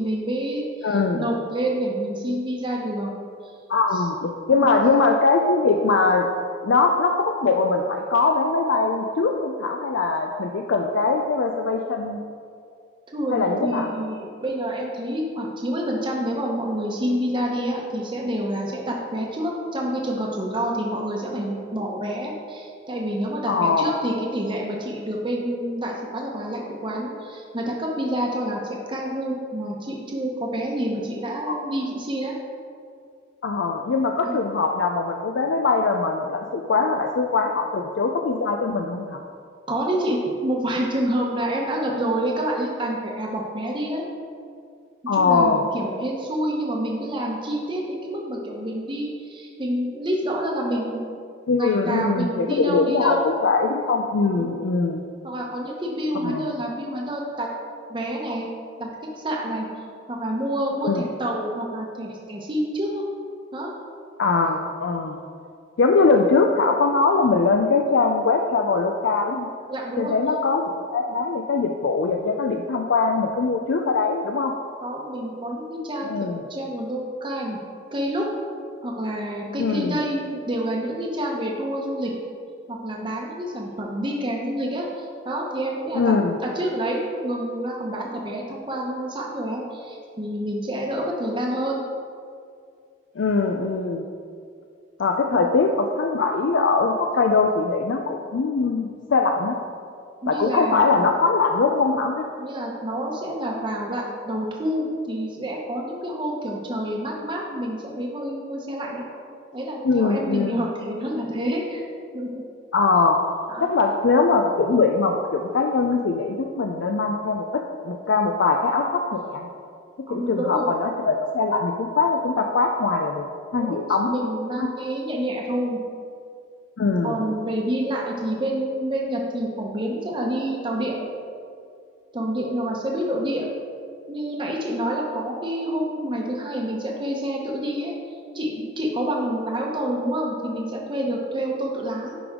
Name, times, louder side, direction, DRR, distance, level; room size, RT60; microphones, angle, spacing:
voice 1, 0.0-3.1 3.4-3.5 4.5-4.7 13.1-28.6 28.9-32.4 34.2-34.3 39.7-44.0 45.2-51.2 51.5-53.2 54.4-54.6 55.2-57.5 57.9-58.5 58.8-58.9 59.2-59.7 60.1-63.0 63.5-63.7 69.7-70.2 74.8-77.6 77.9-78.3 78.8-82.1 82.7-91.9 95.3-95.5 100.2-101.1 102.4-109.1 109.5-111.8 112.1-112.4 113.5-113.7 120.1-120.7 123.5-123.8 124.0-125.8 127.0-131.0 132.1-133.5 134.1-137.9 138.3-142.2, right 1 dB, 25° right, -2 dB, 0.9 m, -28 dB
voice 2, 0.8-1.3 3.7-6.3 6.6-12.2 13.3-13.9 23.5-23.9 31.5-31.6 33.4-39.2 45.1-45.6 51.5-55.0 56.2-56.5 60.8-61.0 64.2-65.2 65.8-69.5 70.0-74.5 76.0-76.4 79.6-80.0 85.9-86.4 93.2-94.0 95.0-99.6 100.3-102.3 109.8-110.6 112.7-113.2 113.6-119.5 120.0-123.3 123.5-124.1 124.6-124.7 126.8-127.2, left 4 dB, 80° left, 3 dB, 0.5 m, -21 dB
11.0 x 5.1 x 3.6 m, 2.3 s
head